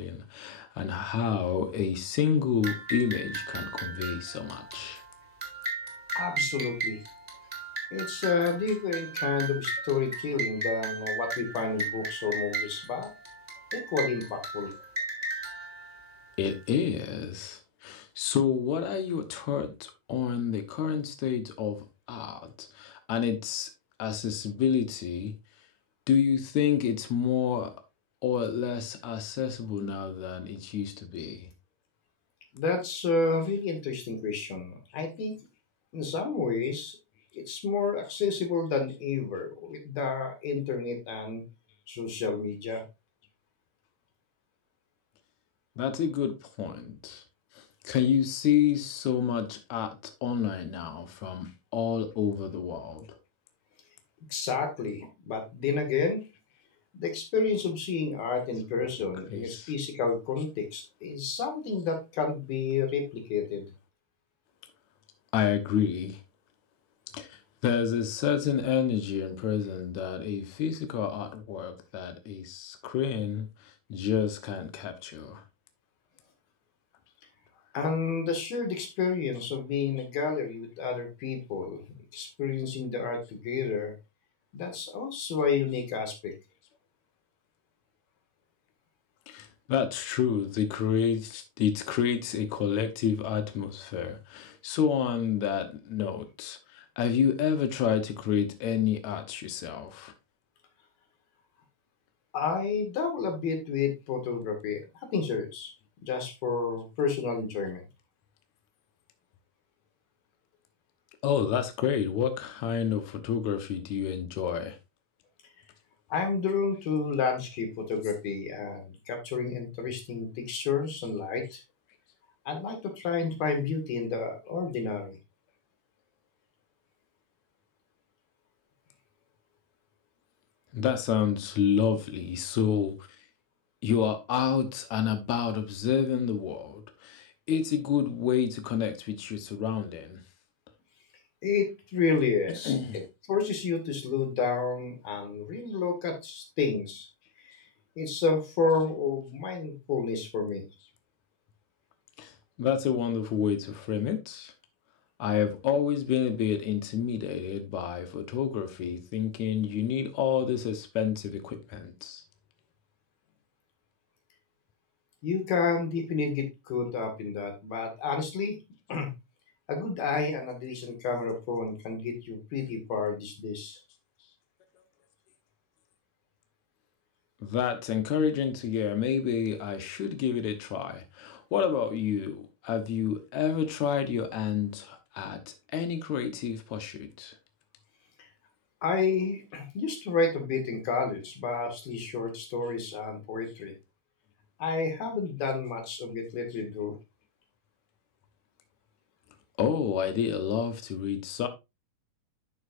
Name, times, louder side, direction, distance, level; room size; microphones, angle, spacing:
voice 1, 0.0-5.0 16.4-23.7 24.0-25.3 26.1-27.7 28.2-31.5 45.8-47.2 47.6-49.9 50.2-53.1 58.8-59.7 65.3-66.2 67.1-75.4 80.0-80.1 89.3-100.1 111.2-114.8 130.7-132.9 133.8-140.2 142.5-143.0 152.2-154.5 155.2-162.2 177.4-187.3 199.6-201.5, left 8 dB, 65° left, 2.0 m, -29 dB
sound 1, 2.6-16.8, right 3 dB, 20° right, 1.7 m, -36 dB
voice 2, 6.2-7.0 7.9-13.1 13.7-14.7 32.5-35.4 35.9-37.0 37.3-41.4 41.9-42.8 54.3-56.3 56.9-63.7 77.7-81.8 82.1-83.9 84.5-86.3 102.3-105.7 106.0-107.8 116.1-121.6 122.5-125.2 141.4-142.7 143.3-147.1 147.5-147.6 148.0-150.6 165.2-168.6 168.9-169.1 169.7-173.8 188.2-188.3 188.8-193.7 194.6-197.0, left 5 dB, 85° left, 3.9 m, -30 dB
11.0 x 6.4 x 2.5 m
omnidirectional pair, 4.2 m